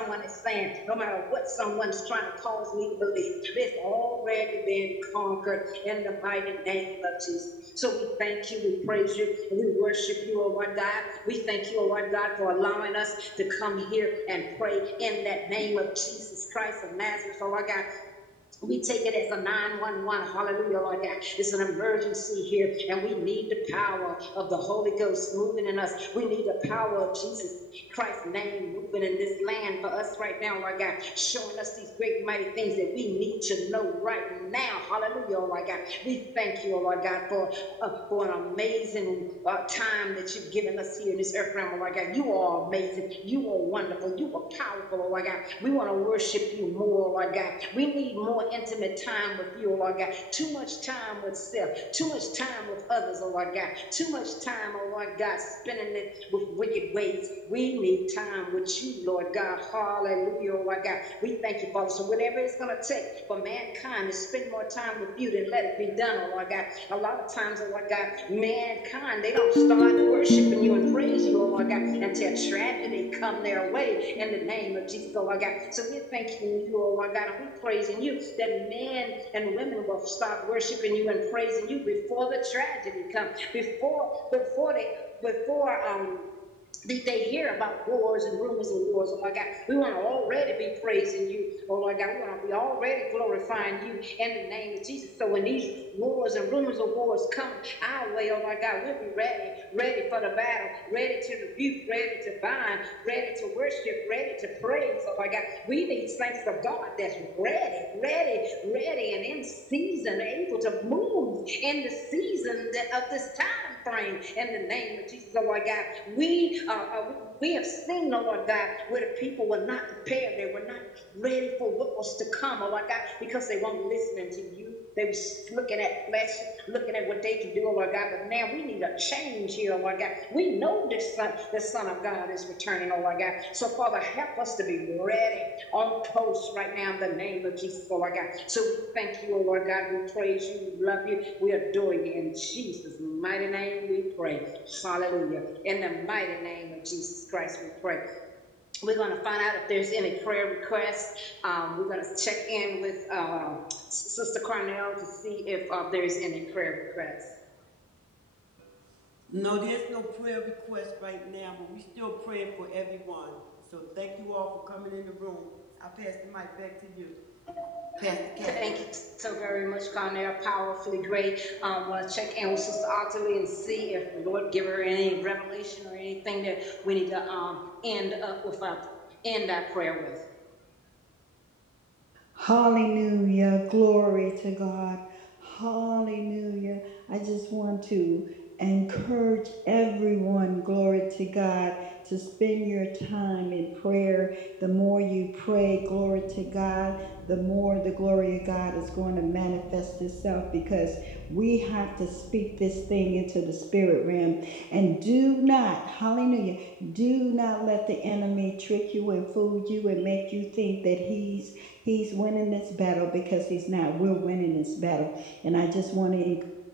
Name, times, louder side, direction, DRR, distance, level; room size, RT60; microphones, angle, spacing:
voice 1, 0.0-17.8 18.6-55.4 55.6-63.0 63.3-84.9 85.2-86.2 86.8-135.4 135.7-144.4 144.7-148.0 148.8-153.6 153.9-155.0 155.2-157.1 167.6-168.1 168.6-168.8 169.2-178.8 179.2-180.1, left 1 dB, ahead, 1 dB, 0.8 m, -30 dB
Zen Plucked Chords Riff, 69.4-75.2, left 2 dB, 25° left, 0.4 m, -24 dB
voice 2, 158.6-159.0 159.3-163.4 163.7-165.4 165.8-167.1 167.6-167.7 168.0-168.6, equal, 70° right, 4 dB, 1.1 m, -35 dB
voice 3, 182.3-216.4, right 3 dB, 35° right, 6 dB, 0.4 m, -27 dB
sound 1, 195.6-203.1, left 2 dB, 85° left, 0.8 m, -43 dB
8.1 x 4.7 x 6.5 m, 1.3 s
head